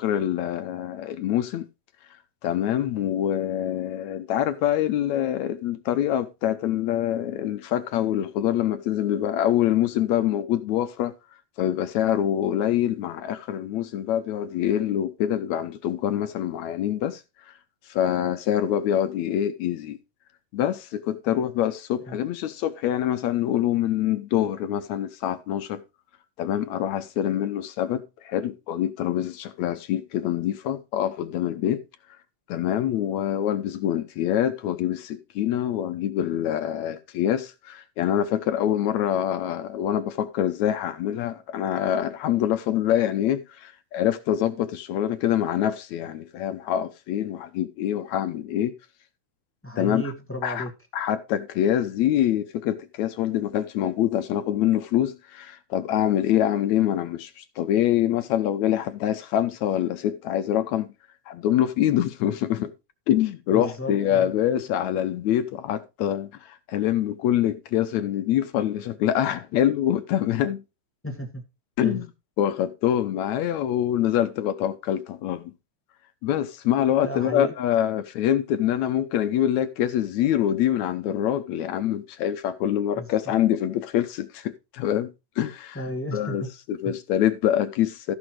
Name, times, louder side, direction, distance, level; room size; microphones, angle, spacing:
voice 1, 0.0-1.7 2.4-11.1 11.6-17.2 17.5-17.6 17.9-20.0 20.5-25.8 26.4-31.8 32.5-48.7 49.8-50.0 50.4-50.7 50.9-60.9 61.3-62.7 63.1-70.6 71.8-72.1 72.4-75.5 76.2-85.8 86.1-86.4 86.7-88.2, left 11 dB, 75° left, 1.9 m, -25 dB
voice 2, 49.6-50.7 63.5-64.3 71.0-71.4 71.8-72.0 77.0-77.5 83.0-83.1 85.7-86.4 86.8-86.9, equal, 10° left, 0.7 m, -33 dB
14.5 x 5.8 x 4.7 m
omnidirectional pair, 3.7 m